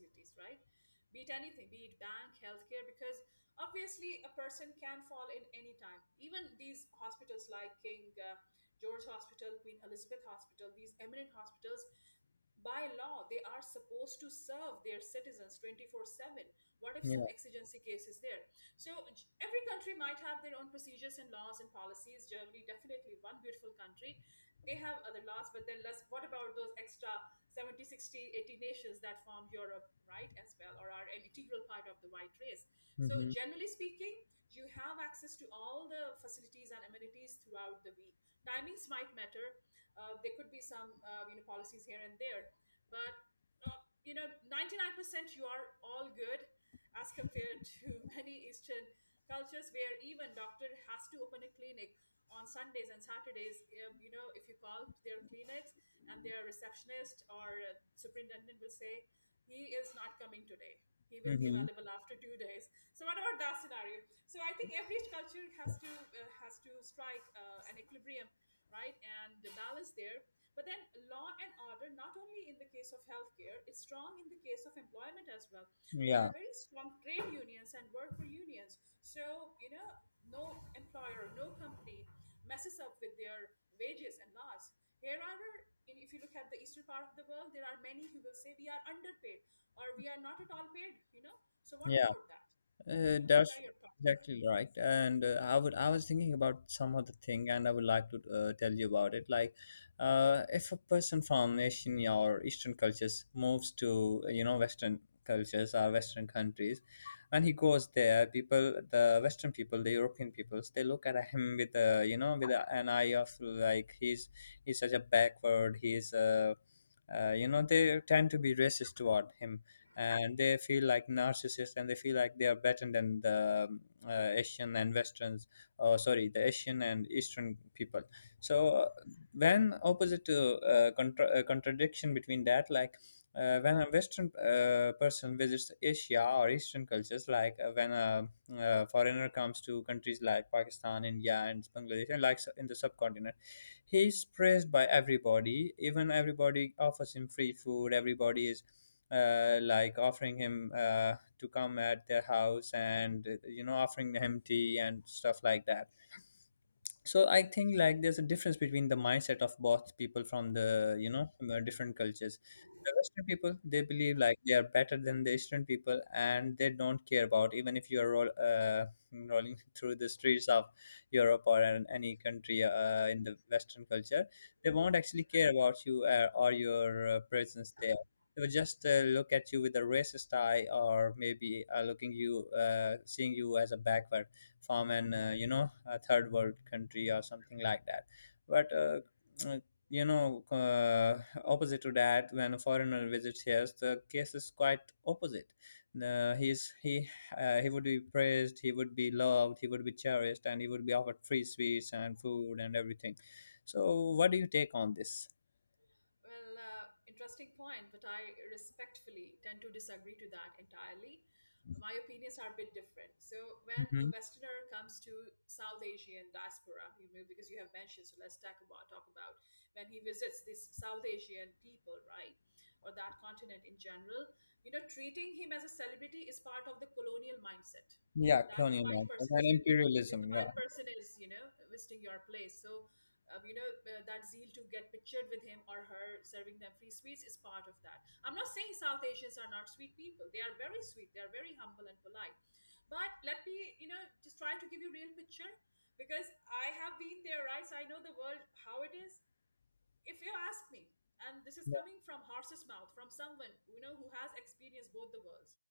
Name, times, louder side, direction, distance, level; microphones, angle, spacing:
voice 1, 0.0-12.2 12.6-16.5 16.8-38.1 38.5-43.3 43.6-59.1 59.5-60.8 61.1-68.4 68.7-70.3 70.6-84.7 85.0-92.4 93.1-94.2 119.8-120.0 162.5-163.0 164.1-164.3 177.8-178.1 205.9-206.0 206.2-228.0 228.5-229.7 230.1-245.6 246.0-249.2 250.0-255.5, left 1 dB, 80° left, 7.0 m, -50 dB
voice 2, 33.0-33.3 61.3-61.7 75.9-76.3 91.9-92.1 92.9-93.6 94.0-105.0 105.3-116.6 117.1-119.6 120.0-129.0 129.3-148.6 149.1-155.8 156.1-156.2 157.1-178.0 178.4-189.0 189.4-189.6 189.9-205.3 211.7-211.8 213.9-214.1 228.2-230.5 251.7-251.8, left 7 dB, 35° left, 0.5 m, -33 dB
figure-of-eight pair, 150°, 0 cm